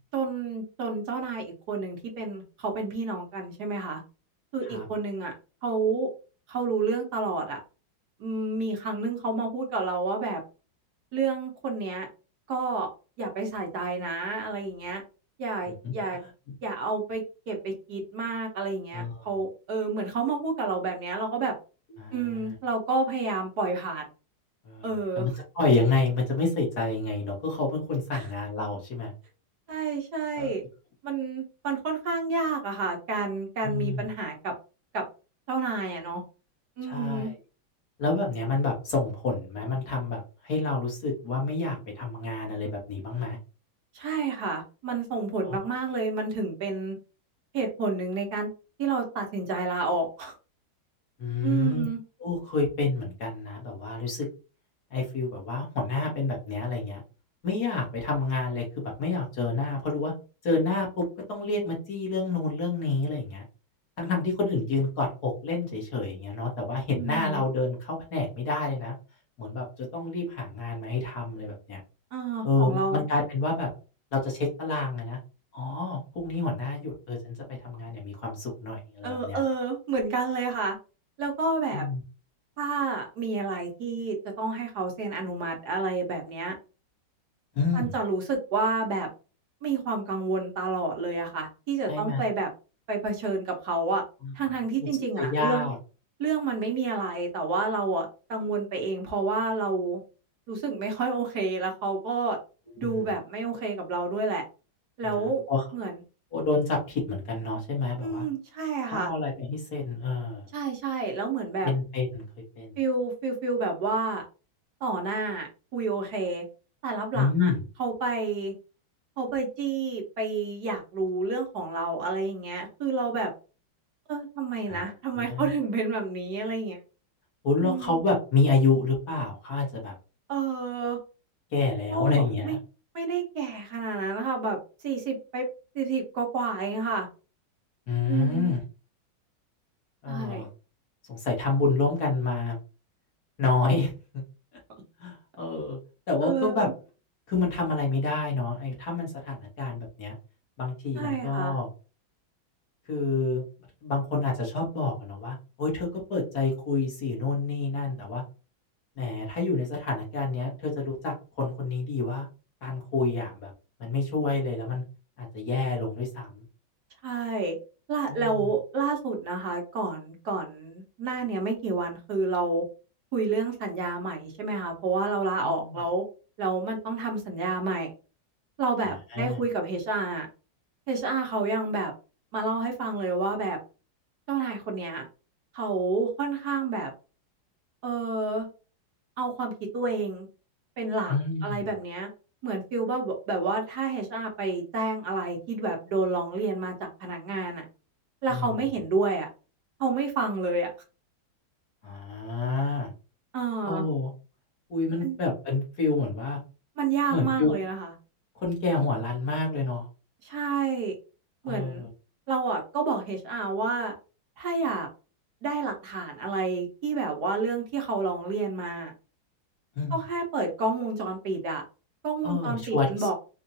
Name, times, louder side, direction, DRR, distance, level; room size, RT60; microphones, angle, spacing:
voice 1, 0.1-4.0 4.5-5.3 5.6-6.1 6.5-7.6 8.2-10.4 11.1-12.1 12.5-12.9 13.2-15.0 15.4-16.2 16.6-21.5 22.1-24.1 24.8-25.3 28.1-28.3 29.7-30.6 31.0-34.5 34.9-35.0 35.5-36.2 36.8-37.3 43.9-47.0 47.5-48.5 48.8-50.3 51.4-52.0 66.9-67.4 72.1-73.0 79.0-80.8 81.2-81.8 82.6-86.6 87.7-89.1 89.6-92.5 92.9-94.0 94.3-95.7 96.2-100.0 100.5-102.4 102.8-104.4 105.0-105.4 105.7-106.0 108.0-109.1 110.5-111.7 112.8-114.2 114.8-116.4 116.8-117.5 117.8-118.5 119.2-123.3 124.1-126.8 127.6-128.0 130.3-131.0 131.9-132.6 132.9-134.6 134.8-135.5 135.7-137.1 138.1-138.5 140.1-140.4 146.2-146.7 151.0-151.5 167.0-167.6 167.9-172.6 173.1-176.0 176.4-177.9 178.6-180.3 180.9-181.9 182.3-183.6 184.3-185.1 185.5-186.9 187.8-188.5 189.2-190.3 190.8-191.1 191.4-192.1 192.4-197.6 198.2-199.3 199.8-200.7 203.3-203.8 205.0-205.2 206.8-207.9 210.2-210.9 211.4-211.9 212.3-213.9 214.4-214.9 215.4-218.9 219.9-221.6 222.0-223.1, right 4 dB, 60° right, 2 dB, 1.3 m, -29 dB
voice 2, 22.0-22.4 24.7-24.9 25.2-29.1 30.4-30.5 33.6-34.0 36.8-37.3 38.0-43.4 45.4-45.6 51.2-51.9 52.2-54.3 54.9-57.0 57.4-60.1 60.4-61.0 61.3-63.4 64.0-68.9 69.4-71.8 72.4-73.7 74.1-75.2 75.5-77.4 77.6-79.4 81.7-82.0 87.6-87.9 91.9-92.2 94.2-94.3 94.8-94.9 95.2-95.7 102.8-103.0 105.0-105.6 106.3-108.3 108.9-110.5 111.6-112.2 112.6-112.7 117.1-117.6 124.7-124.8 125.1-125.5 127.4-129.9 131.5-132.6 137.9-138.6 140.0-140.5 141.1-142.6 143.4-144.2 145.0-145.8 146.1-146.7 147.3-150.2 150.6-151.7 152.9-153.4 153.8-158.2 159.0-162.3 162.6-163.5 163.8-164.8 165.2-166.4 168.1-168.5 175.4-175.8 179.1-179.4 191.1-191.6 198.3-198.5 201.8-202.9 203.6-204.1 204.7-206.4 207.1-207.5 208.4-209.9 211.5-211.9 219.8-220.0 222.2-223.1, left 3 dB, 50° left, -1 dB, 1.9 m, -28 dB
4.5 x 2.5 x 2.7 m, 0.33 s
omnidirectional pair, 2.2 m